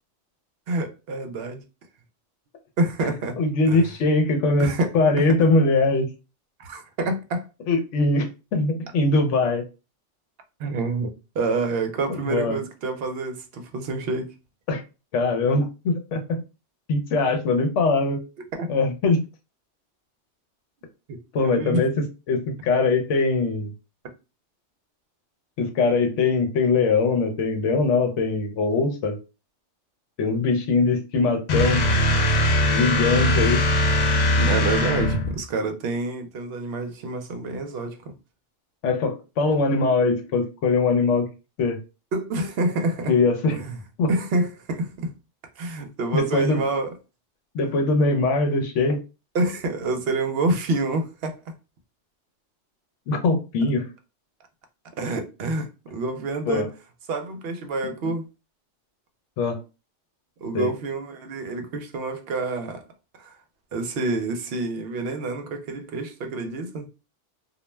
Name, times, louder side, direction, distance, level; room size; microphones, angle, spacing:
voice 1, 0.7-1.6 2.8-3.4 3.7-3.9 4.6-4.9 6.6-7.5 10.6-14.3 18.6-18.7 21.1-21.9 34.4-38.1 42.1-43.2 43.5-43.8 44.1-45.1 45.6-46.9 49.3-51.4 55.0-56.7 57.1-58.3 60.4-62.8 63.2-63.3 63.7-66.9, right 2 dB, 65° right, 0.7 m, -27 dB
voice 2, 3.4-6.1 7.7-9.7 12.1-12.6 14.7-14.8 15.1-16.4 16.9-18.2 18.7-19.3 21.3-23.7 25.6-29.2 30.2-31.8 32.7-33.6 38.8-41.3 41.6-41.8 43.1-43.6 44.0-44.1 46.1-46.6 47.5-49.0 53.1-53.9 56.5-56.7 59.4-59.6 60.5-60.7, left 3 dB, 80° left, 1.0 m, -22 dB
sound 1, 31.5-35.4, left 1 dB, 65° left, 0.4 m, -21 dB
2.3 x 2.1 x 3.1 m
omnidirectional pair, 1.2 m